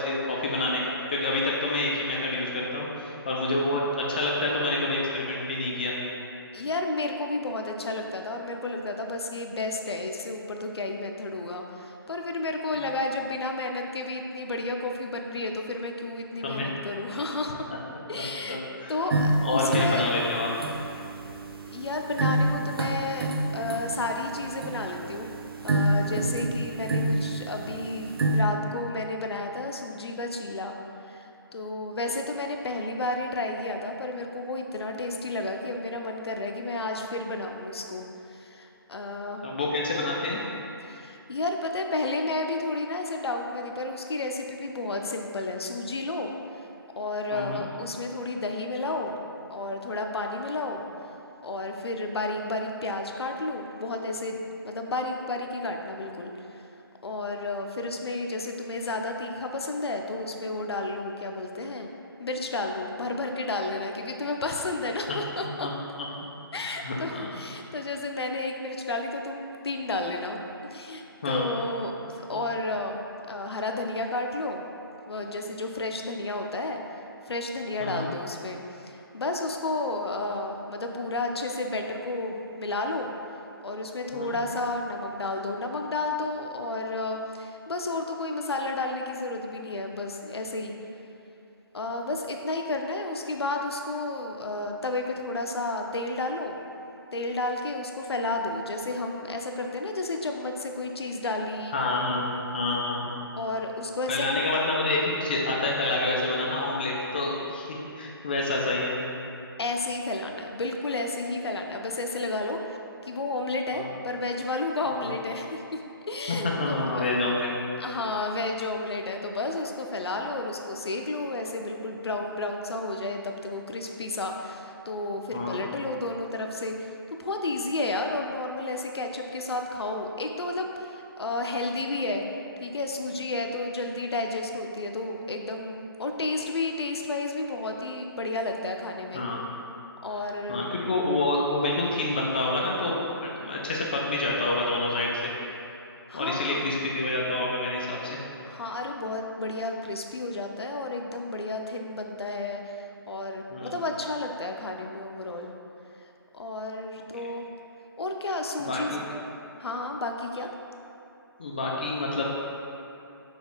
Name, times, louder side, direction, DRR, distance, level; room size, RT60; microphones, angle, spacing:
voice 1, 0.0-5.9 16.4-16.7 18.1-19.0 19.4-20.5 39.4-40.4 47.3-47.7 65.6-65.7 66.0-66.1 66.6-67.3 71.2-71.5 72.3-72.4 77.8-78.1 84.1-84.4 101.7-102.3 102.5-103.1 104.1-109.0 113.7-113.9 114.9-115.1 116.3-117.5 125.3-125.6 139.1-139.4 140.1-140.2 140.5-145.3 146.1-148.2 153.5-153.7 158.6-159.0 161.4-162.3, left 2 dB, 25° left, -3 dB, 0.4 m, -28 dB
voice 2, 6.5-17.7 18.1-18.6 18.9-20.0 21.6-23.3 23.5-25.3 25.6-30.7 31.0-39.4 40.9-46.3 47.0-49.2 49.5-50.9 51.4-56.6 57.0-61.9 62.2-65.7 66.5-71.9 72.3-74.6 75.1-76.8 77.3-83.1 83.6-90.7 91.7-96.6 97.1-101.8 103.4-104.4 109.6-112.6 113.0-115.8 116.1-117.3 117.8-132.3 132.6-139.2 140.0-140.7 146.1-146.7 148.4-155.5 156.3-157.5 158.0-159.2 159.6-160.5, left 2 dB, 90° left, 3 dB, 0.5 m, -32 dB
sound 1, 19.1-28.4, right 1 dB, 70° right, 0.5 m, -28 dB
5.8 x 2.3 x 3.9 m, 2.8 s
hypercardioid pair, 165°, 13 cm